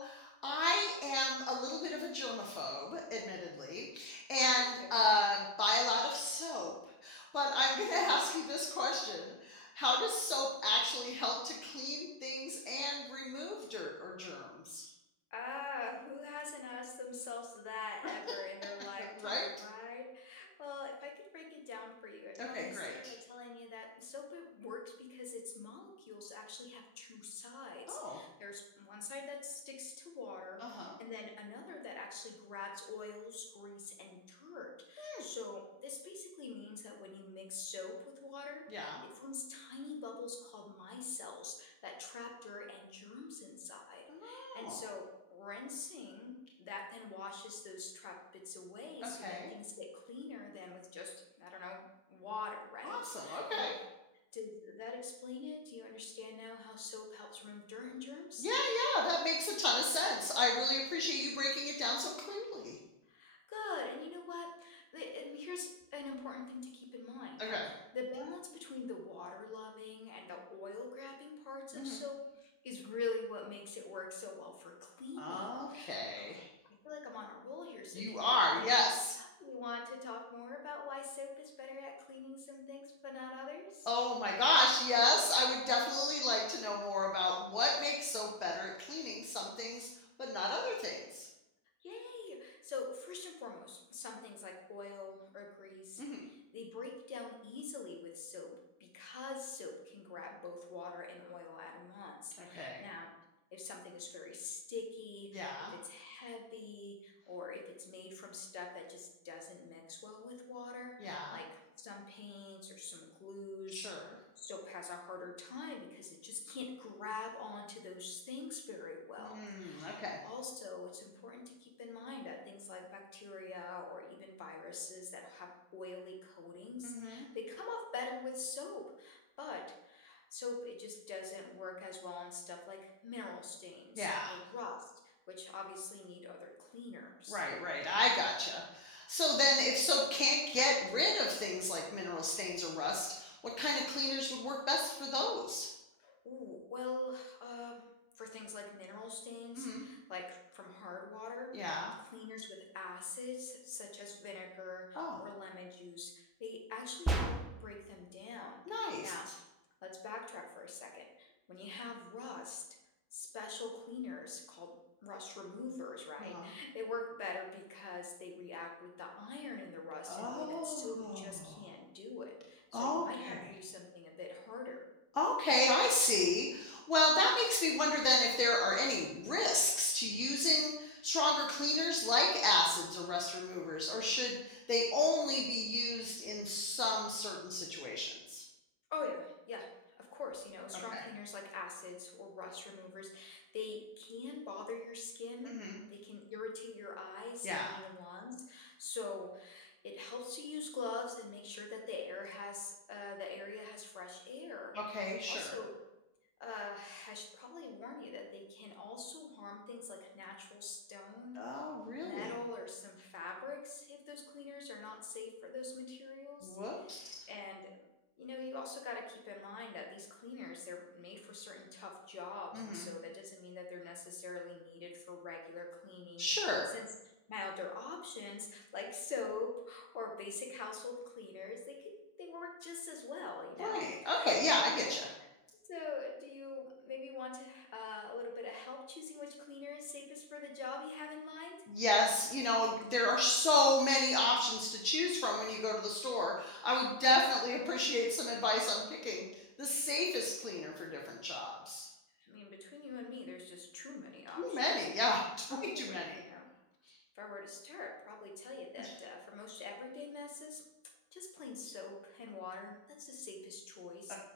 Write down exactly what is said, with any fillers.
I am a little bit of a germaphobe, admittedly, and, Okay. uh, buy a lot of soap, but I'm gonna ask you this question. How does soap actually help to clean things and remove dirt or germs? Ah, who hasn't asked themselves that ever in their lifetime, Right? right? Well, if I could break it down for you, I'd Okay, probably start by great. telling you that soap it works because its molecules actually have two sides. Oh, There's one side that sticks to water, uh-huh. and then another that actually grabs oils, grease, and dirt. Hmm, So, this basically means that when you mix soap with water, yeah. it forms tiny bubbles called micelles that trap dirt and germs inside. And Oh, so rinsing that then washes those trapped bits away so that okay. things get cleaner than with just, I don't know, water, right? Awesome, okay. Now, does that explain it? Do you understand now how soap helps remove dirt and germs? Yeah, yeah, that makes a ton of sense. I really appreciate you breaking it down so clearly. Good. And you know what? The- and here's an important thing to keep in mind. Okay. The balance between the water loving and the oil grabbing parts of Mhm. soap is really what makes it work so well for cleaning. Okay. I feel like I'm on a roll here. So do You you are, maybe yes. you want to talk more about why soap is better at cleaning some things but not others? Oh my gosh, yes, I would definitely like to know more about what makes soap better at cleaning some things, but not other things. Yay! So, first and foremost, some things like oil or grease, Mhm. they break down easily with soap because soap can grab both water and oil at once. Okay. Now, if something is very sticky, if Yeah. it's heavy, or if it's made from stuff that just doesn't mix well with water, Yeah. like some paints or some glues, Sure. soap has a harder time because it just can't grab onto those things very well. Mm, okay. Also, it's important to keep in mind that things like bacteria or even viruses that have oily coatings, Mhm. they come off better with soap. But soap, it just doesn't work as well on stuff like mineral stains Yeah. or rust, which obviously need other cleaners. Right, right. I gotcha. So then if soap can't get rid of things like mineral stains or rust, what kind of cleaners would work best for those? Ooh, well, um, for things like mineral stains, Mhm. like from hard water, Yeah. cleaners with acids such as vinegar Oh, or lemon juice, they actually help break them down. Now, nice. let's backtrack for a second. When you have rust, special cleaners called rust removers, right? Uh-huh. They work better because they react with the iron in the rust in a way that soap just Oh, can't do it. So you might have to okay. use something a bit harder. Okay, I see. Well, that makes me wonder then if there are any risks to using stronger cleaners like acids or rust removers, or should they only be used in some certain situations? Oh yeah, yeah, of course. You know, strong Okay. cleaners like acids or rust removers, they can bother your skin. Hmm. They can irritate your eyes and Yeah. even lungs. So it helps to use gloves and make sure that the air has uh, the area has fresh air. Okay, sure. Also, uh, I should probably warn you that they can also harm things like natural stone, Oh, really? metal, or some fabrics if those cleaners are not safe for those materials. Whoops. And, you know, you also got to keep in mind that these cleaners, they're made for certain tough jobs. And Hmm. so that doesn't mean that they're necessarily needed for regular cleaning, Sure. since milder options like soap or basic household cleaners, they could, they work just as well, you know? Right. Okay, yeah, I get you. So, do you maybe want to uh, a little bit of help choosing which cleaner is safest for the job you have in mind? Yes, you know, there are so many options to choose from when you go to the store. I would definitely appreciate some advice on picking the safest cleaner for different jobs. I mean, between you and me, there's just too many Too options. many, yeah, way too Um, you many. know, if I were to start, I'd probably tell you that uh, for most everyday messes, just plain soap and water, that's the safest choice.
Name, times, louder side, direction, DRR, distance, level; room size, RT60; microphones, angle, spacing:
voice 1, 0.0-6.7 7.0-14.8 19.2-19.5 22.4-23.1 27.9-28.2 30.7-31.0 35.0-35.2 38.7-39.0 44.1-44.8 49.0-49.5 52.9-53.7 58.4-62.7 67.4-67.7 71.7-72.0 75.2-76.5 77.9-79.1 83.9-89.9 90.2-91.3 96.0-96.2 102.5-102.8 105.3-105.7 111.0-111.4 113.7-114.1 119.2-120.2 126.8-127.3 134.0-134.3 137.3-145.7 149.6-149.9 151.5-151.9 154.9-155.2 158.7-159.1 166.3-166.5 170.1-171.2 172.7-173.4 175.2-188.4 190.9-191.0 195.5-195.8 197.4-197.7 204.9-205.5 211.3-212.3 216.4-217.2 222.5-222.8 226.2-226.7 233.6-235.0 241.7-251.9 254.4-255.4 255.7-256.2 258.8-258.9 264.1-264.2, left 2 dB, 30° left, -1 dB, 1.1 m, -33 dB
voice 2, 7.8-8.1 15.3-51.8 52.1-53.7 54.3-58.5 63.1-76.5 76.8-83.9 91.8-98.5 98.8-103.1 103.5-113.9 114.4-137.5 146.0-147.8 148.1-157.3 157.6-159.3 159.8-162.6 163.1-164.8 165.0-174.9 188.9-189.7 190.0-195.5 195.9-205.7 206.4-211.4 212.0-217.8 218.2-226.9 227.3-231.9 232.2-234.9 235.7-241.6 247.0-247.1 252.2-254.6 255.5-256.5 256.9-260.6 261.1-264.1, left 5 dB, 45° left, 2 dB, 1.5 m, -45 dB
sound 1, 157.1-157.8, right 2 dB, 10° right, 1.1 m, -33 dB
6.6 x 4.9 x 4.7 m, 0.90 s
figure-of-eight pair, 90°, 0 cm